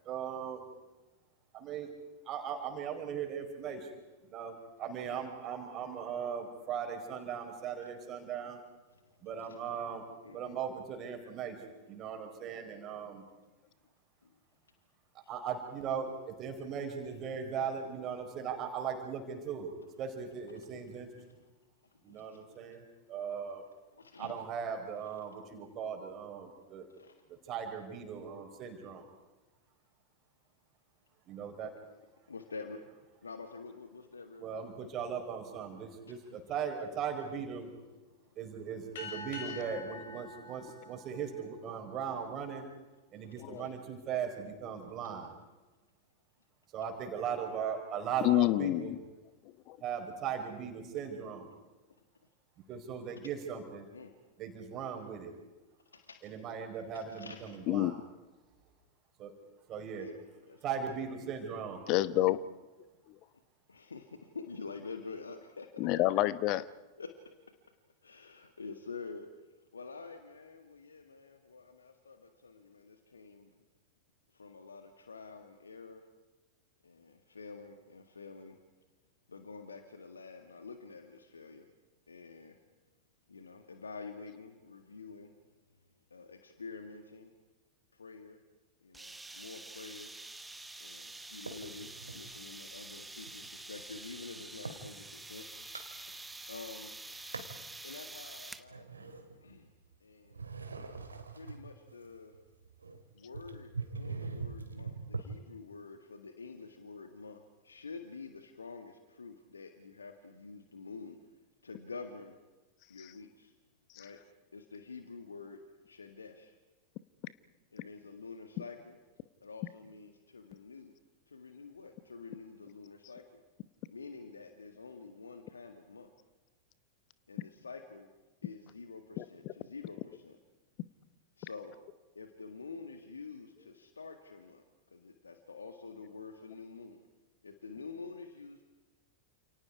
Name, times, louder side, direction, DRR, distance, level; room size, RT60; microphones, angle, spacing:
voice 1, 0.1-0.6 1.5-1.9 2.2-3.9 4.2-8.6 9.2-10.0 10.3-11.6 11.9-13.2 15.1-21.4 22.0-23.6 24.2-26.9 27.3-29.1 31.2-31.7 34.4-37.7 38.3-42.7 43.1-45.3 46.7-49.0 49.8-51.5 52.7-53.9 54.4-55.3 56.2-58.0 59.2-59.3 59.7-60.1 60.6-61.8, right 7 dB, 35° right, 3 dB, 4.9 m, -38 dB
voice 2, 9.0-9.6 10.2-10.6 14.2-14.4 21.8-22.6 24.0-24.4 27.0-27.1 32.3-32.8 33.2-34.7 38.1-38.4 43.2-43.7 53.9-54.1 55.9-56.2 56.9-57.6 59.9-60.2 60.5-60.6 63.7-65.7 67.0-67.1 68.0-69.3 69.7-73.5 74.3-76.0 76.8-78.6 79.3-81.7 82.1-82.6 83.3-85.3 86.1-87.3 87.9-88.4 88.8-90.1 90.8-96.2 96.5-97.0 97.8-99.7 100.0-100.5 101.3-102.4 103.1-111.2 111.6-112.4 112.9-113.5 114.0-114.2 114.5-116.5 117.7-119.0 119.4-121.0 121.3-123.4 123.9-126.1 127.3-128.1 128.4-130.4 131.4-131.7 132.2-137.0 137.4-138.6, left 4 dB, 75° left, 6 dB, 1.8 m, -48 dB
sound 1, 38.9-41.9, left 3 dB, 55° left, 7.5 m, -45 dB
voice 3, 48.2-48.9 49.7-49.8 57.7-57.9 61.9-62.4 65.8-66.7 129.2-129.3, left 16 dB, 40° left, 16 dB, 0.9 m, -27 dB
sound 2, 88.9-98.7, right 2 dB, 5° right, 1.1 m, -47 dB
sound 3, 91.5-92.4 92.9-94.9 95.4-96.6 96.9-97.7 98.2-99.9 100.3-105.3, right 4 dB, 75° right, 2.5 m, -43 dB
30.0 x 28.5 x 4.8 m, 1.1 s
figure-of-eight pair, 90°, 0 cm